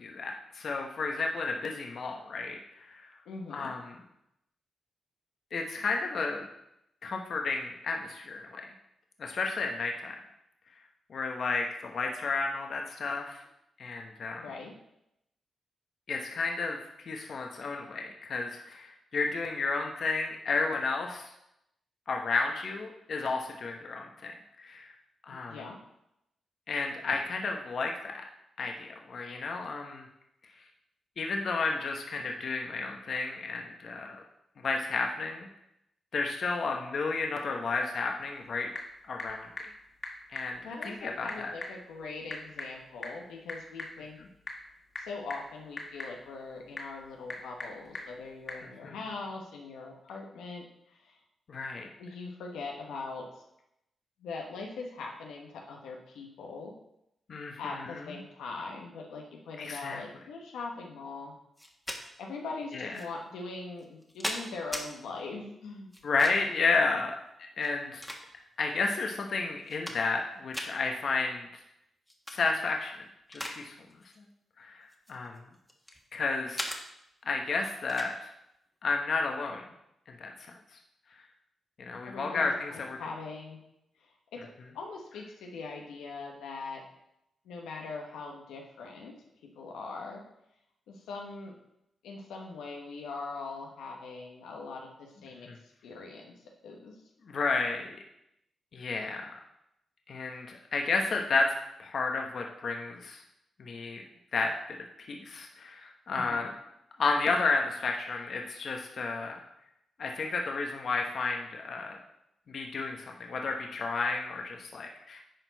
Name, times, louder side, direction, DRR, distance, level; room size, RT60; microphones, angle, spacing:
voice 1, 0.0-3.1 3.5-4.0 5.5-6.4 7.0-8.7 9.2-10.2 11.1-13.4 13.8-14.5 16.1-16.8 17.1-21.3 22.1-24.3 24.6-24.9 25.2-25.6 26.7-28.1 28.6-30.1 31.2-34.2 34.6-35.5 36.1-38.7 39.1-39.5 40.3-41.5 44.2-44.3 48.8-49.0 51.5-51.9 57.3-58.2 59.6-60.0 62.7-62.9 66.0-67.2 67.6-68.0 68.6-71.5 72.3-73.8 74.6-75.4 76.1-76.6 77.3-78.3 78.8-79.6 80.1-80.3 81.8-83.0 95.5-95.6 97.3-98.0 98.7-99.3 100.1-100.5 100.7-101.5 101.8-103.2 103.6-104.0 104.3-104.8 105.1-106.5 107.0-109.4 110.0-112.0 112.5-115.2, left 4 dB, 65° left, 2 dB, 1.1 m, -32 dB
voice 2, 3.3-3.7 14.4-14.7 25.3-25.8 40.6-44.2 45.0-51.1 52.0-53.4 54.2-56.7 57.6-61.3 62.2-65.9 82.1-83.6 84.3-84.5 84.7-86.8 87.4-89.1 89.5-90.2 90.9-91.5 92.0-95.5 95.8-96.3 96.6-96.9 106.1-106.5, left 3 dB, 90° left, 0 dB, 1.1 m, -41 dB
Typing / Telephone, 38.2-48.7, left 2 dB, 45° left, 2.0 m, -44 dB
sound 1, 61.6-62.0 62.9-63.1 63.8-64.9 65.9-66.6 67.5-68.6 69.2-69.3 69.6-70.2 70.5-70.7 72.1-72.4 72.8-73.6 73.9-74.1 74.9-76.0 76.6-76.8 77.9-78.1, equal, 10° left, 1.5 m, -38 dB
10.5 x 4.5 x 4.1 m, 0.81 s
supercardioid pair, 50°, 0 cm